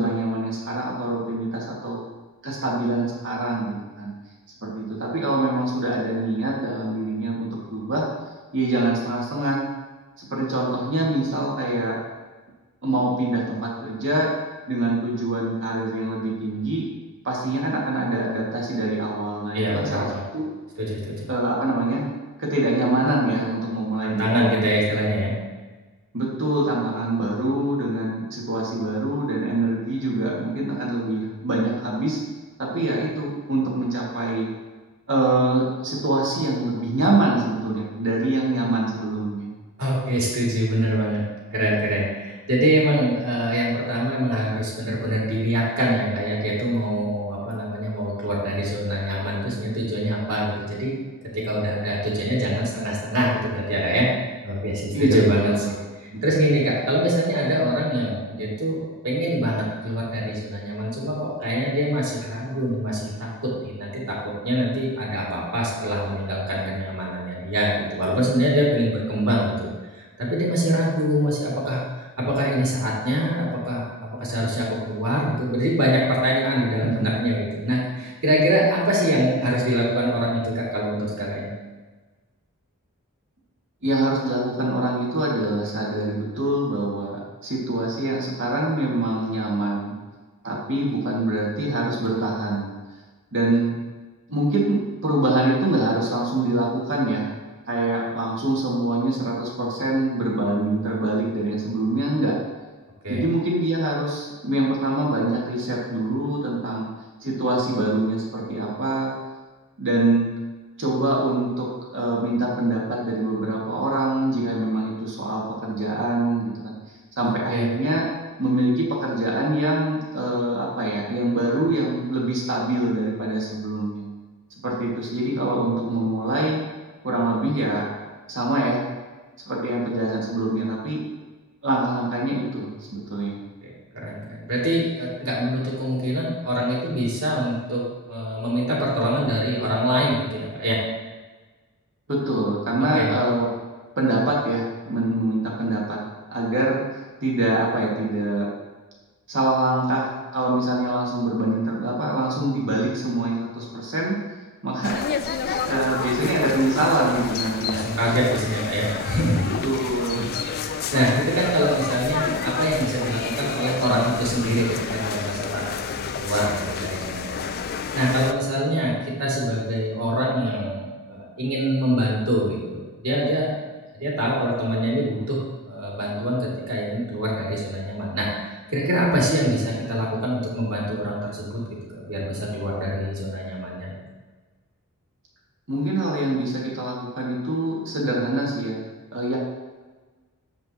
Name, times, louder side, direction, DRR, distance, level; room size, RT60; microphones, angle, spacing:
voice 1, 0.0-2.0 2.4-4.1 4.6-8.1 8.5-9.6 10.2-12.0 12.8-14.3 14.7-16.9 17.2-20.4 21.3-22.0 22.4-24.6 26.1-32.2 32.6-34.5 35.1-39.5 54.9-55.6 56.1-56.2 83.8-89.9 90.4-92.7 93.3-93.7 94.3-97.3 97.7-102.4 103.1-106.9 107.2-109.1 109.8-110.3 110.8-111.7 111.9-116.7 117.2-118.1 118.4-124.0 124.6-126.6 127.0-127.9 128.3-128.8 129.5-131.0 131.6-133.4 142.1-143.5 144.0-146.0 146.3-146.8 147.2-148.5 149.3-154.2 154.6-155.0 155.5-157.9 159.6-160.3 185.7-188.8 189.1-189.4, right 2 dB, 60° right, -3 dB, 2.2 m, -24 dB
voice 2, 19.5-20.2 20.8-21.3 24.0-25.3 39.8-41.2 41.5-50.9 51.4-54.1 54.4-55.5 56.2-58.8 59.0-63.3 63.6-64.1 64.4-69.7 70.2-71.8 72.2-73.9 74.2-81.5 103.0-103.2 117.2-117.7 133.6-140.8 142.9-143.1 157.7-159.5 160.5-167.5 167.9-173.5 173.9-181.6 181.9-183.9, equal, 75° right, -4 dB, 2.7 m, -24 dB
sound 1, 154.8-168.3, left 7 dB, 45° left, 0.4 m, -30 dB
13.5 x 5.2 x 3.0 m, 1.3 s
head